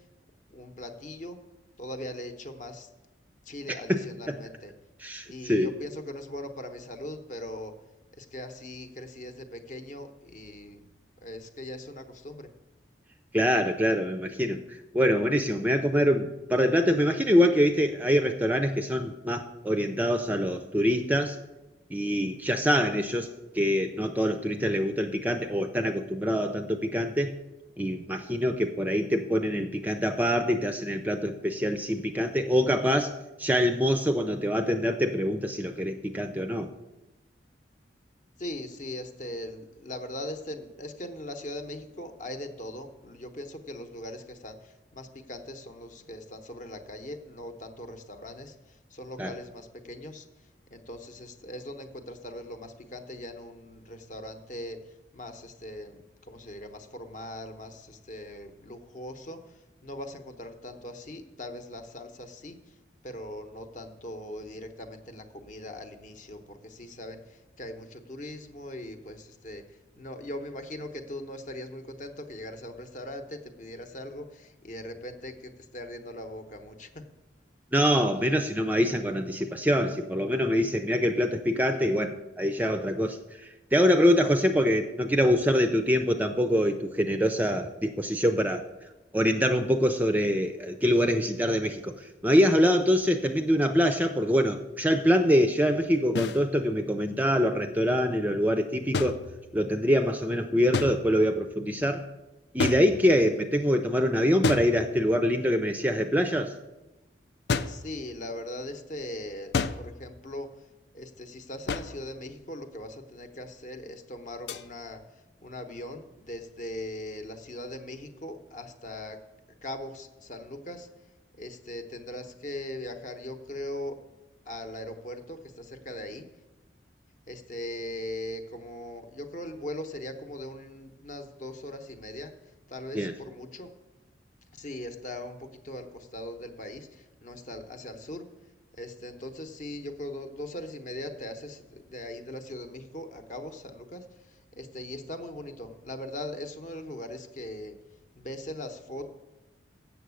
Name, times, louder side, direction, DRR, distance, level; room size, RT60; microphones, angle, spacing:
voice 1, 0.5-1.4 1.8-2.9 3.4-4.7 5.3-7.7 8.2-10.9 11.2-12.5 38.4-62.7 63.0-69.6 70.0-77.1 107.7-110.5 110.9-119.2 119.6-120.9 121.3-124.0 124.5-126.3 127.3-133.7 134.5-138.3 138.7-147.7 148.2-149.1, left 1 dB, 45° left, 7 dB, 0.9 m, -40 dB
voice 2, 5.0-5.7 13.3-14.6 14.9-21.4 21.9-27.3 27.8-36.7 49.2-49.3 77.7-83.2 83.7-88.7 89.1-99.2 99.5-102.1 102.5-106.5 132.9-133.1, equal, 10° right, 7 dB, 0.4 m, -25 dB
sound 1, 96.2-96.4 98.9-99.8 100.7-101.3 102.6-103.4 104.4-105.3 107.5-107.9 109.5-110.1 111.7-112.1 114.5-114.7, left 4 dB, 70° left, 0.5 m, -30 dB
7.7 x 6.9 x 8.2 m, 1.0 s
head